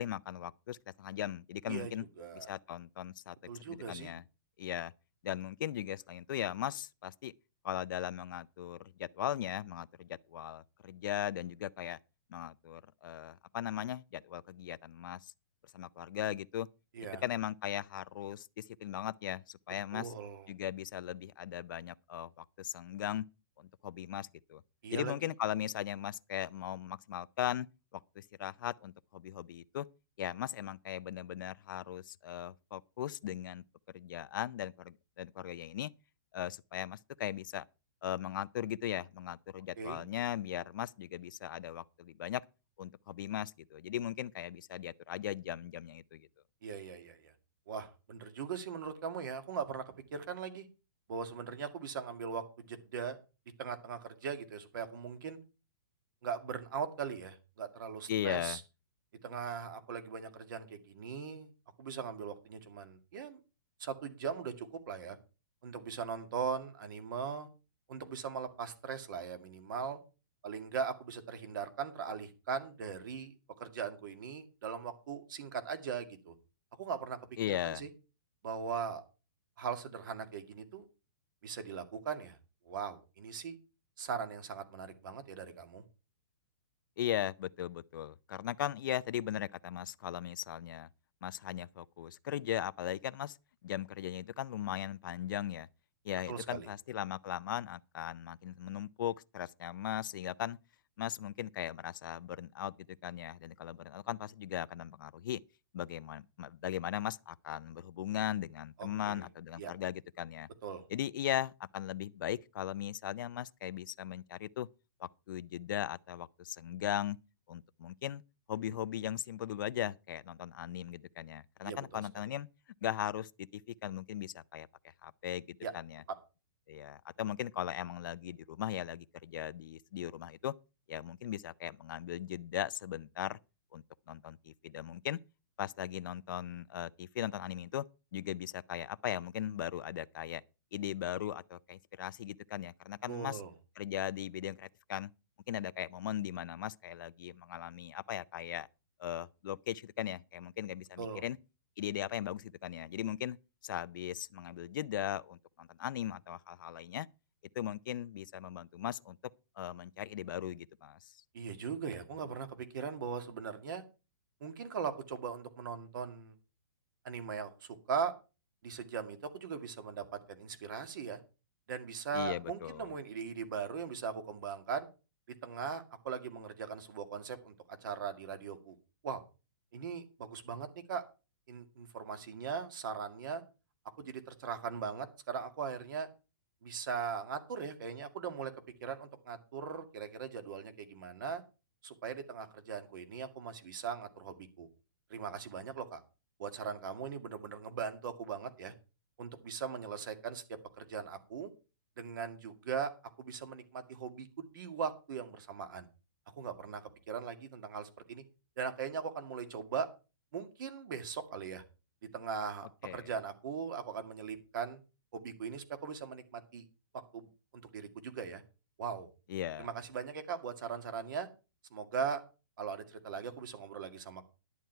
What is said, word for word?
makan waktu sekitar setengah jam. Jadi kan Iya mungkin juga. bisa tonton satu Betul episode gitu juga kan sih. ya. Iya, dan mungkin juga selain itu ya Mas pasti kalau dalam mengatur jadwalnya, mengatur jadwal kerja dan juga kayak mengatur, eee, apa namanya, jadwal kegiatan Mas bersama keluarga gitu, itu kan Iya. emang kayak harus disiplin banget ya supaya Mas Betul. juga bisa lebih ada banyak, eee, waktu senggang untuk hobi Mas gitu. Iya Jadi lagi. mungkin kalau misalnya Mas kayak mau memaksimalkan waktu istirahat untuk hobi-hobi itu, ya Mas emang kayak bener-bener harus, eee, fokus dengan pekerjaan dan keluarg dan keluarganya ini, eee, supaya Mas tuh kayak bisa, eee, mengatur gitu ya, mengatur Oke. jadwalnya biar Mas juga bisa ada waktu lebih banyak untuk hobi Mas gitu. Jadi mungkin kayak bisa diatur aja jam-jamnya itu gitu. Iya iya iya iya. Wah, bener juga sih menurut kamu ya, aku nggak pernah kepikirkan lagi, bahwa sebenarnya aku bisa ngambil waktu jeda di tengah-tengah kerja gitu ya, supaya aku mungkin nggak burn out kali ya, nggak terlalu Iya, stres. Di tengah aku lagi banyak kerjaan kayak gini, aku bisa ngambil waktunya cuman, ya satu jam udah cukup lah ya, untuk bisa nonton anime, untuk bisa melepas stres lah ya minimal, paling nggak aku bisa terhindarkan, teralihkan dari pekerjaanku ini dalam waktu singkat aja gitu. Aku nggak pernah kepikiran iya. sih, bahwa hal sederhana kayak gini tuh bisa dilakukan ya. Wow, ini sih saran yang sangat menarik banget ya dari kamu. Iya, betul betul. Karena kan iya tadi bener ya kata Mas, kalau misalnya Mas hanya fokus kerja, apalagi kan Mas jam kerjanya itu kan lumayan panjang ya. Ya Betul itu kan sekali. pasti lama-kelamaan akan makin menumpuk stresnya Mas, sehingga kan Mas mungkin kayak merasa burnout gitu kan ya. Dan kalau burnout kan pasti juga akan mempengaruhi bagaimana bagaimana Mas akan berhubungan dengan Oke, teman atau dengan iya, keluarga gitu kan ya. betul. Jadi iya, akan lebih baik kalau misalnya Mas kayak bisa mencari tuh waktu jeda atau waktu senggang untuk mungkin hobi-hobi yang simpel dulu aja, kayak nonton anime gitu kan ya. Karena Iya, kan betul kalau nonton sekali. anime nggak harus di T V kan, mungkin bisa kayak pakai H P gitu Iya, kan ya. tepat. Iya, atau mungkin kalau emang lagi di rumah ya, lagi kerja di studio rumah itu, ya mungkin bisa kayak mengambil jeda sebentar untuk nonton T V dan mungkin pas lagi nonton, eee, T V, nonton anime itu juga bisa kayak apa ya, mungkin baru ada kayak ide baru atau kayak inspirasi gitu kan ya. Karena kan Mas Betul. kerja di bidang kreatif kan, mungkin ada kayak momen di mana Mas kayak lagi mengalami apa ya, kayak, eee, blockage gitu kan ya, kayak mungkin nggak bisa Betul. mikirin ide-ide apa yang bagus gitu kan ya. Jadi mungkin sehabis mengambil jeda untuk nonton anime atau hal-hal lainnya, itu mungkin bisa membantu Mas untuk, eee, mencari ide baru gitu, Mas. Iya juga ya, aku nggak pernah kepikiran bahwa sebenarnya mungkin kalau aku coba untuk menonton anime yang aku suka, di sejam itu aku juga bisa mendapatkan inspirasi ya, dan bisa Iya mungkin betul. nemuin ide-ide baru yang bisa aku kembangkan di tengah aku lagi mengerjakan sebuah konsep untuk acara di radioku. Wow, ini bagus banget nih Kak, in informasinya, sarannya, aku jadi tercerahkan banget. Sekarang aku akhirnya bisa ngatur ya kayaknya, aku udah mulai kepikiran untuk ngatur kira-kira jadwalnya kayak gimana, supaya di tengah kerjaanku ini aku masih bisa ngatur hobiku. Terima kasih banyak loh Kak. Buat saran kamu ini bener-bener ngebantu aku banget ya, untuk bisa menyelesaikan setiap pekerjaan aku, dengan juga aku bisa menikmati hobiku di waktu yang bersamaan. Aku nggak pernah kepikiran lagi tentang hal seperti ini, dan kayaknya aku akan mulai coba, mungkin besok kali ya, di tengah Oke. pekerjaan aku, aku akan menyelipkan hobiku ini supaya aku bisa menikmati waktu untuk diriku juga ya. Wow, terima Iya. kasih banyak ya Kak buat saran-sarannya, semoga kalau ada cerita lagi aku bisa ngobrol lagi sama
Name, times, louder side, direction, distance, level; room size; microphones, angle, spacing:
voice 1, 0.0-2.0 2.4-4.2 4.6-4.9 5.2-7.3 7.6-12.0 12.3-15.3 15.7-16.7 17.2-20.1 20.5-23.3 23.6-24.6 24.9-27.7 27.9-29.9 30.2-33.6 33.9-35.9 36.3-37.6 38.0-42.4 42.8-46.2 58.1-58.6 77.4-77.8 87.0-90.9 91.2-93.4 93.6-95.7 96.0-100.6 101.0-102.7 103.0-105.4 105.7-110.5 110.9-114.7 115.0-117.2 117.5-118.2 118.5-122.5 122.8-124.7 125.0-126.0 126.7-130.5 130.9-133.4 133.7-135.2 135.6-137.8 138.1-140.4 140.7-143.4 143.8-145.1 145.5-148.7 149.0-151.4 151.8-153.4 153.6-157.1 157.6-159.2 159.6-161.0 172.1-172.9 212.8-213.1 219.3-219.7, left 11 dB, 60° left, 0.5 m, -38 dB
voice 2, 1.7-2.5 3.5-4.1 16.9-17.2 19.9-20.5 24.8-25.1 39.8-40.0 46.6-47.3 47.7-49.8 50.1-50.7 51.1-53.2 53.6-55.4 56.2-58.6 59.2-61.5 61.8-63.4 63.8-65.2 65.6-67.5 67.9-70.0 70.4-73.3 73.6-76.3 76.8-77.2 77.5-77.9 78.4-79.0 79.6-80.8 81.4-82.4 82.7-83.6 84.0-85.8 96.3-96.7 108.8-109.3 109.6-109.7 110.6-110.8 121.6-122.2 125.6-125.7 143.1-143.5 151.0-151.2 161.3-163.8 164.4-166.3 167.0-168.1 168.6-171.2 171.7-174.9 175.3-178.8 179.0-179.2 179.7-181.0 181.5-183.4 184.0-186.1 186.6-188.5 188.8-191.4 191.8-194.7 195.1-196.0 196.4-198.7 199.2-201.5 202.0-202.9 203.2-205.9 206.4-208.2 208.6-209.9 210.3-211.6 212.0-214.8 215.1-216.6 217.1-218.4 218.8-219.1 219.6-221.3 221.7-222.2 222.6-224.2, right 6 dB, 60° right, 2.1 m, -39 dB
11.0 x 9.1 x 4.6 m
hypercardioid pair, 160°, 12 cm